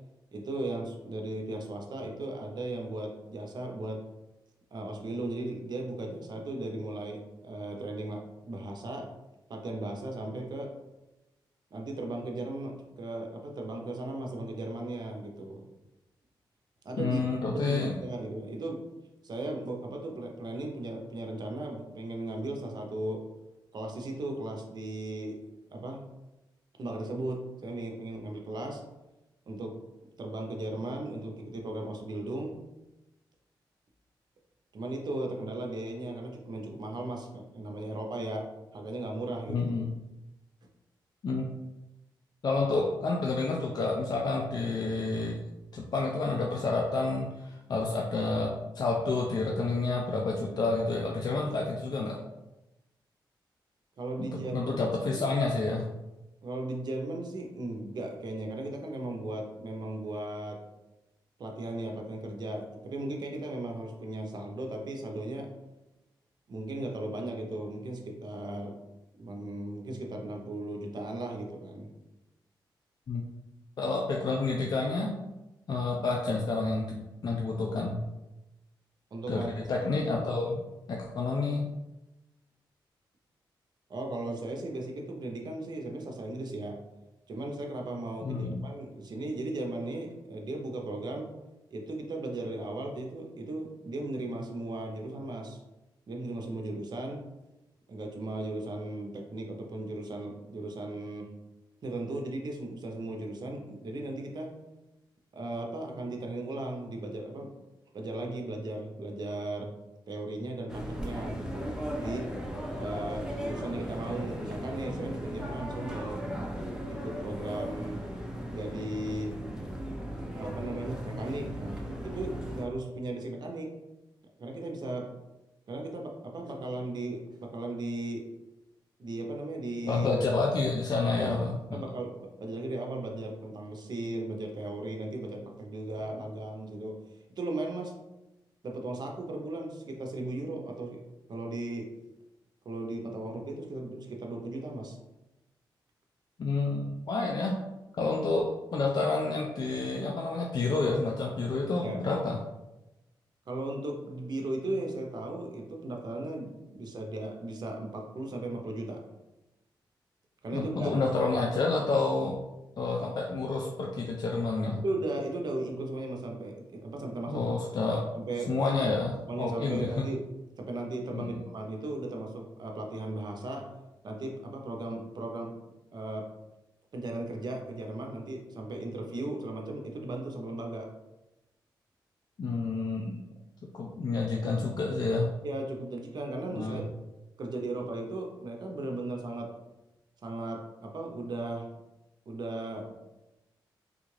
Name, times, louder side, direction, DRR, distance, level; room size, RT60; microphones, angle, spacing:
voice 1, 0.3-4.0 4.7-9.1 9.5-10.7 11.7-15.6 16.8-17.2 17.5-18.8 19.2-23.2 23.7-25.4 25.7-26.0 26.8-28.8 29.5-29.8 30.2-32.6 34.7-39.7 54.0-55.2 56.4-60.6 61.4-65.5 66.5-68.8 69.2-71.9 79.1-79.5 83.9-86.8 87.3-91.3 91.7-95.6 96.1-97.2 97.9-101.3 101.8-104.5 105.3-107.5 107.9-109.7 110.1-112.3 112.8-116.3 116.9-118.1 118.5-119.4 120.3-123.7 124.4-125.1 125.7-128.2 129.0-130.1 131.0-131.4 131.7-137.0 137.4-138.0 138.6-141.0 141.3-141.9 142.7-145.0 151.8-152.1 153.5-159.0 160.4-160.9 164.8-167.5 168.1-168.5 169.3-170.2 170.6-173.7 174.0-175.6 175.9-176.3 176.9-180.9 185.4-186.9 187.4-189.5 190.2-191.7 192.3-192.9, right 2 dB, 55° right, 2 dB, 0.7 m, -36 dB
voice 2, 17.0-17.9 39.5-39.9 41.2-41.5 42.4-45.4 45.7-48.5 48.7-52.2 54.2-55.8 73.1-73.2 73.8-75.2 75.7-78.0 79.3-79.4 79.7-80.6 80.9-81.7 88.2-88.7 129.9-131.8 146.4-147.5 148.0-152.4 160.5-162.4 162.8-164.8 167.3-168.0 168.5-170.0 171.1-171.3 182.4-183.2 183.7-185.3 186.5-186.8, left 3 dB, 55° left, -1 dB, 0.4 m, -29 dB
sound 1, 110.7-122.7, equal, 5° right, 0.7 m, -37 dB
3.5 x 2.4 x 3.1 m, 0.99 s
cardioid pair, 80°, 8 cm